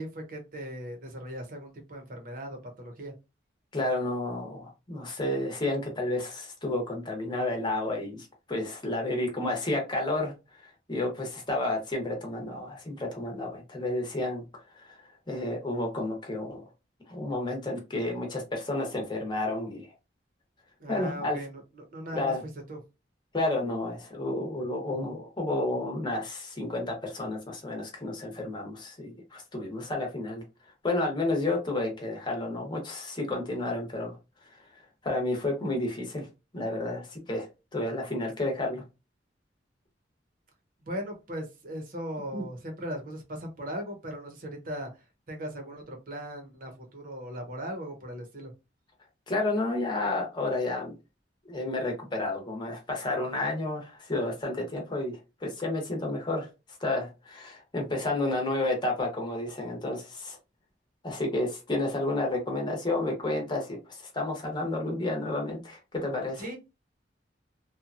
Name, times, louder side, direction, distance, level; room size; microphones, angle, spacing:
voice 1, 0.0-3.1 20.8-22.3 22.7-22.8 40.8-48.5 66.4-66.6, equal, 50° right, 0.9 m, -38 dB
voice 2, 3.7-10.3 10.6-14.4 14.8-15.0 15.3-16.6 17.1-19.9 20.9-21.4 22.1-22.4 23.3-30.4 30.8-34.2 35.0-36.3 36.5-38.8 42.3-42.4 49.3-51.0 51.4-56.5 56.8-60.4 61.0-66.4, left 2 dB, 25° left, 0.9 m, -31 dB
2.9 x 2.3 x 2.5 m
head